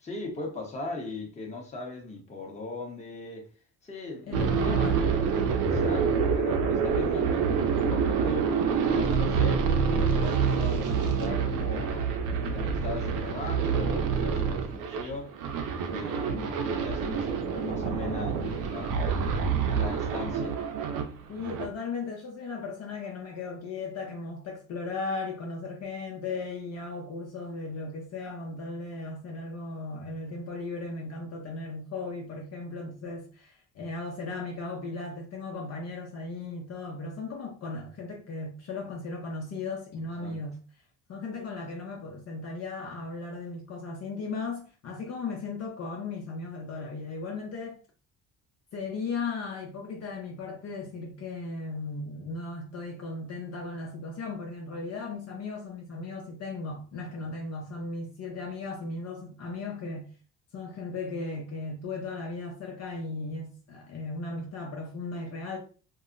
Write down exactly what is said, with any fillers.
Sí, puede pasar y que no sabes ni por dónde. Sí, exacto, pero pues también me afecta un poquito, pues no sé, porque no estoy acostumbrado a manejar como cuando estaba acelerando o subes una explosión, eh, ya se me hace como más amena la, la distancia. Y totalmente, yo soy una persona que no me quedo quieta, que me gusta explorar y conocer gente y hago cursos de lo que sea con tal de hacer algo en el tiempo libre. Me encanta tener un hobby, por ejemplo, entonces eh, hago cerámica, hago pilates, tengo compañeros ahí y todo, pero son como cono- gente que yo los considero conocidos y no Claro. amigos. Son gente con la que no me po- sentaría a hablar de mis cosas íntimas, así como me siento con mis amigos de toda la vida. Igualmente... Sería hipócrita de mi parte decir que mm, no estoy contenta con la situación, porque en realidad mis amigos son mis amigos y tengo, no es que no tengo, son mis siete amigas y mis dos amigos que son gente que, que tuve toda la vida cerca y es eh, una amistad profunda y real.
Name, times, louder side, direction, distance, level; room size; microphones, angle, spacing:
voice 1, 0.0-3.5 3.8-4.8 5.6-8.5 8.9-12.3 12.5-15.3 15.9-19.0 19.7-20.6 40.2-40.4, left 2 dB, 20° left, 0.9 m, -38 dB
voice 2, 4.3-5.1 21.3-40.6 41.1-47.8 48.7-60.1 60.5-65.6, left 3 dB, 50° left, 0.7 m, -36 dB
sound 1, 4.3-21.1 21.4-21.7, right 6 dB, 75° right, 0.6 m, -27 dB
2.3 x 2.0 x 3.7 m
cardioid pair, 120°, 32 cm